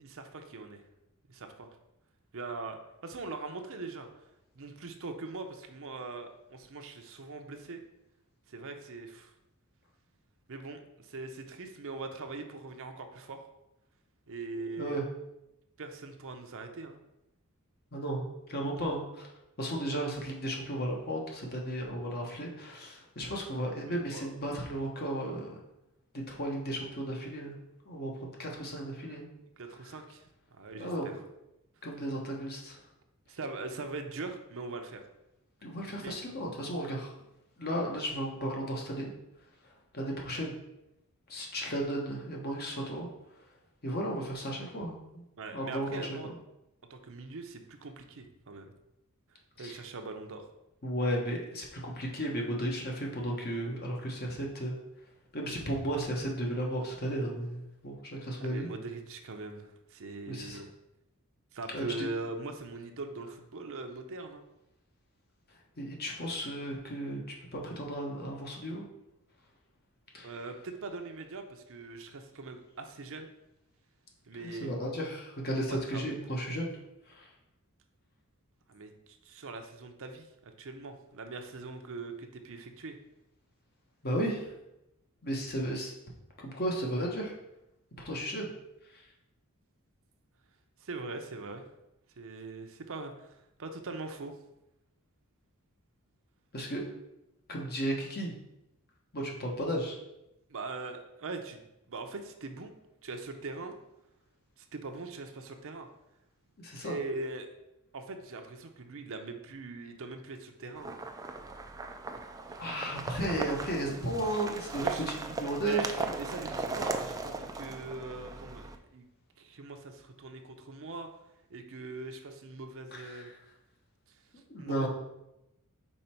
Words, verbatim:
Ils savent pas qui on est. Ils savent pas. Il y a- De toute façon, on leur a montré déjà. Bon, plus toi que moi, parce que moi, en ce moment, je suis souvent blessé. C'est vrai que c'est. Mais bon, c'est c'est triste, mais on va travailler pour revenir encore plus fort. Ah Et ouais. personne ne pourra nous arrêter, hein. Ah non, clairement pas, hein. De toute façon, déjà, cette Ligue des Champions, on va la prendre. Cette année, on va la rafler. Et je pense qu'on va même essayer de battre le record euh, des trois Ligues des Champions d'affilée, hein. On va en prendre quatre ou cinq d'affilée. Quatre ou cinq. Ouais, Ah, j'espère. comme des antagonistes. Ça va, ça va être dur, mais on va le faire. On va le faire Et facilement. De toute façon, regarde. Là, là, je vais au Ballon d'Or cette année. L'année prochaine, si tu te la donnes, il y a moyen que ce soit toi. Et voilà, on va faire ça à chaque fois, ouais, hein. Un mais ballon d'or après, chaque moi, fois. en tant que milieu, c'est plus compliqué quand même. D'aller chercher un ballon d'or. Ouais, mais c'est plus compliqué, mais Modric l'a fait pendant que. Alors que C R sept. euh, Même si pour moi, C R sept devait l'avoir cette année, hein, mais bon, chacun son Ouais, mais avis. Modric, quand même, Oui, c'est ça. c'est. C'est un peu. Euh, je t'ai- euh, moi, c'est mon idole dans le football euh, moderne, hein. Et, et tu penses euh, que tu peux pas prétendre à, à avoir ce niveau? Euh, peut-être pas dans les médias parce que je reste quand même assez jeune, Ça veut mais rien dire. Regarde les stats que j'ai ah, quand je suis jeune. ah, mais tu- sur la saison de ta vie actuellement, la meilleure saison que, que tu pu effectuer. Bah oui, mais ça veut... c'est- comme quoi, ça veut rien dire. Et pourtant, je suis jeune. C'est vrai, c'est vrai. C'est c'est pas, pas totalement faux. Parce que, comme dirait Kiki, moi, je ne parle pas d'âge. Bah, euh, ouais, tu, bah en fait, si t'es bon, tu restes sur le terrain. Si t'es pas bon, tu restes pas sur le terrain. C'est ça. Et en fait, j'ai l'impression que lui, il a même plus, il doit même plus être sur le terrain. Après, après, il reste bon, c'est un petit Ouais, modeste. et ça depuis le temps, j'ai pas envie que, euh, qu'on me- qu'il commence à se retourner contre moi et que je fasse une mauvaise, euh, une mauvaise. Non.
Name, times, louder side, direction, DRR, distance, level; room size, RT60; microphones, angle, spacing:
voice 1, 0.0-0.8 1.3-1.8 2.3-4.1 4.5-7.8 8.5-9.3 10.5-13.5 14.3-15.0 15.8-17.0 23.9-24.4 29.6-31.2 33.3-35.1 35.9-36.2 45.4-46.3 46.9-48.7 49.6-50.5 58.4-60.7 61.5-64.4 70.2-73.3 74.3-74.7 75.6-76.3 78.7-83.0 90.8-91.6 92.2-94.4 100.5-101.6 101.9-102.7 103.0-103.7 104.6-105.9 106.8-107.5 107.9-111.0 114.8-115.0 115.7-118.7 118.9-119.1 119.4-121.1 121.5-123.3 124.1-124.2 124.6-124.9, right 3 dB, 65° right, 6 dB, 0.7 m, -41 dB
voice 2, 14.6-15.0 17.9-19.3 19.6-25.6 26.1-27.5 27.9-28.1 28.4-29.3 30.8-31.1 31.8-32.8 35.6-37.1 37.6-39.1 39.9-40.6 41.3-43.1 43.8-45.2 45.5-45.9 49.6-49.7 50.8-54.8 55.3-58.0 58.2-58.7 60.3-60.6 61.7-62.1 65.8-67.2 67.5-68.8 70.1-70.3 74.3-76.7 77.1-77.3 84.0-84.4 85.2-85.9 86.4-87.3 88.0-88.5 96.5-96.9 97.5-98.3 99.1-100.0 106.6-107.0 112.6-115.1 115.4-115.9 122.9-123.2 124.5-124.9, right 1 dB, 45° left, -1 dB, 1.2 m, -34 dB
sound 1, 110.8-118.8, right 3 dB, 15° right, 0.4 m, -37 dB
5.4 x 4.3 x 4.4 m, 0.89 s
head